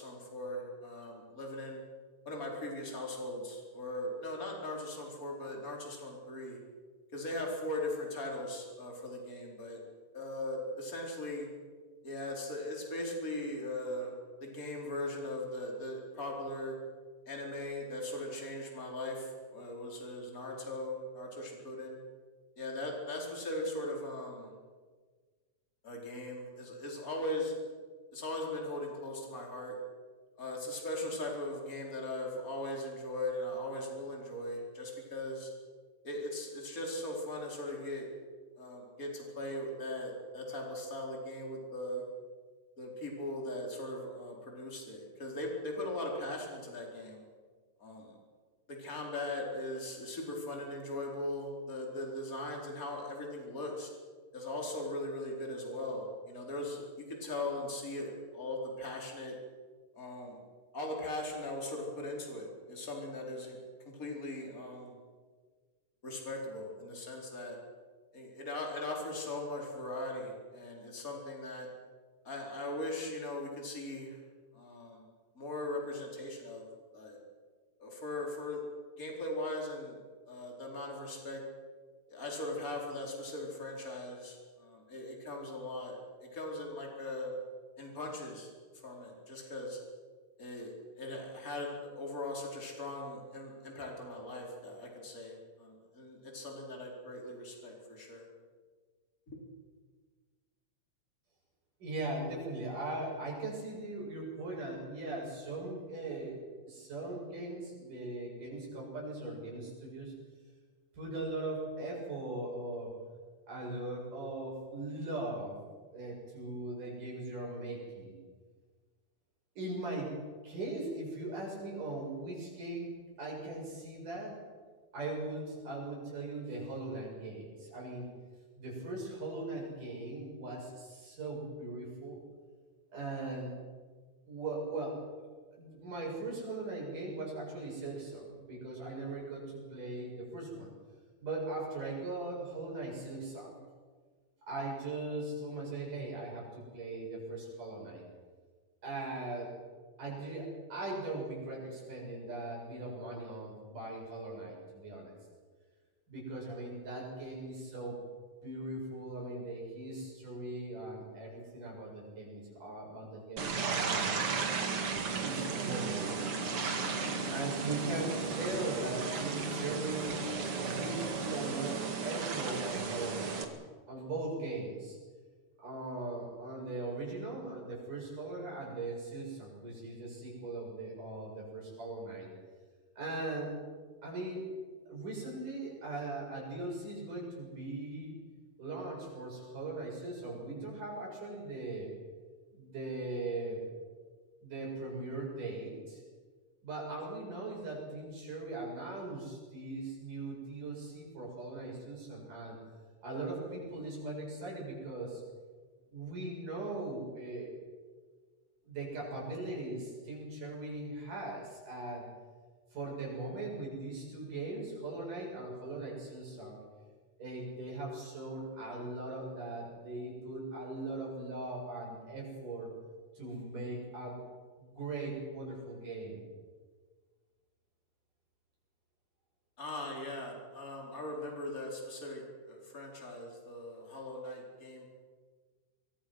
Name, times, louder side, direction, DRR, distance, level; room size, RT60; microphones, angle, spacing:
voice 1, 0.0-1.8 2.2-6.6 7.1-9.8 10.1-11.5 12.0-14.1 14.4-16.8 17.3-22.0 22.6-24.5 25.8-27.7 28.1-29.7 30.4-35.5 36.0-38.1 38.6-42.0 42.8-47.2 47.8-48.2 48.7-53.9 54.3-59.3 59.9-60.4 60.7-63.6 63.8-65.0 66.0-67.6 68.1-71.7 72.2-74.2 74.5-75.1 75.3-76.7 76.9-77.2 77.8-78.6 79.0-80.0 80.2-81.4 82.1-87.3 87.8-89.8 90.4-98.3 99.3-99.4 229.6-234.9, left 1 dB, 25° left, 0 dB, 4.9 m, -39 dB
voice 2, 101.8-110.1 110.9-112.9 113.5-115.6 115.9-118.2 119.6-120.2 120.4-122.9 123.2-124.4 124.9-128.1 128.6-132.2 132.9-133.5 134.3-135.0 135.5-140.7 141.2-143.5 144.5-148.0 148.8-149.6 150.0-155.2 156.1-158.0 158.4-164.1 165.2-166.3 167.3-170.2 170.6-173.5 173.9-175.0 175.6-182.3 183.0-183.6 184.0-184.5 184.9-188.1 188.6-191.9 192.5-193.6 194.4-196.0 196.6-202.6 203.0-205.2 205.9-207.6 208.7-212.1 212.7-216.6 217.2-222.7 223.2-224.2 224.6-226.2, right 2 dB, 80° right, -2 dB, 9.0 m, -39 dB
sound 1, 163.4-173.4, right 5 dB, 45° right, 2.8 m, -34 dB
25.0 x 23.0 x 6.3 m, 1.5 s
omnidirectional pair, 3.7 m